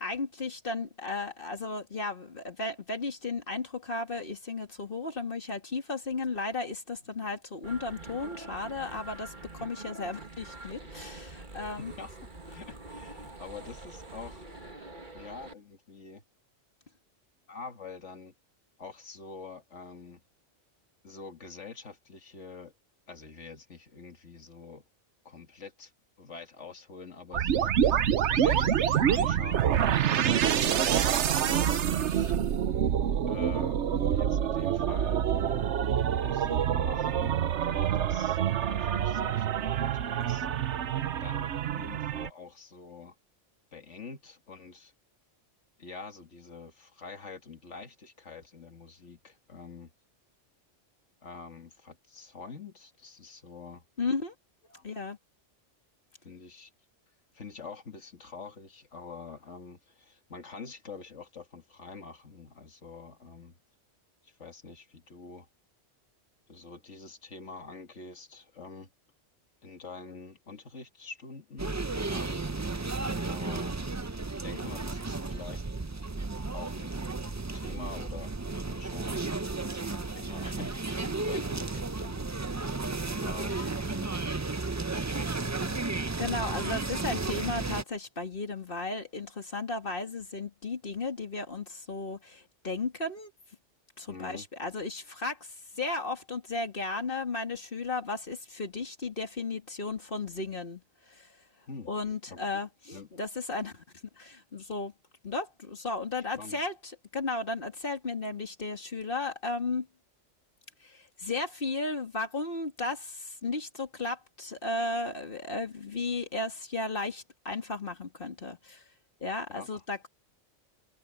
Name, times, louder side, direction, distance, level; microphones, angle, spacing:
voice 1, 0.0-11.9 54.0-54.3 54.8-55.2 81.3-81.6 83.5-83.7 86.2-93.3 94.0-101.3 101.9-103.8 104.2-104.9 105.2-109.9 110.8-118.8 119.2-120.1, left 3 dB, 50° left, 2.6 m, -35 dB
sound 1, 7.6-15.5, right 2 dB, 40° right, 2.2 m, -45 dB
voice 2, 11.2-12.1 12.5-14.5 15.1-16.2 17.5-18.3 18.8-20.2 21.0-22.7 23.1-24.8 25.3-25.9 26.2-30.9 31.4-32.4 33.3-33.8 34.1-35.8 36.2-40.5 41.2-43.1 43.7-44.9 45.8-49.9 51.2-53.8 54.7-54.9 56.2-56.7 57.3-63.6 64.2-65.5 66.5-68.9 69.6-71.7 72.0-72.5 73.3-73.8 74.4-75.6 76.5-76.9 77.5-78.3 78.7-79.3 79.6-82.3 82.5-84.2 84.9-85.8 94.1-94.5 101.7-102.0 102.3-102.6 102.9-103.1 106.4-106.6 119.5-119.8, left 4 dB, 75° left, 2.2 m, -46 dB
sound 2, 27.3-42.3, right 9 dB, 70° right, 1.1 m, -27 dB
sound 3, 71.6-87.8, right 3 dB, 20° right, 0.5 m, -33 dB
omnidirectional pair, 1.2 m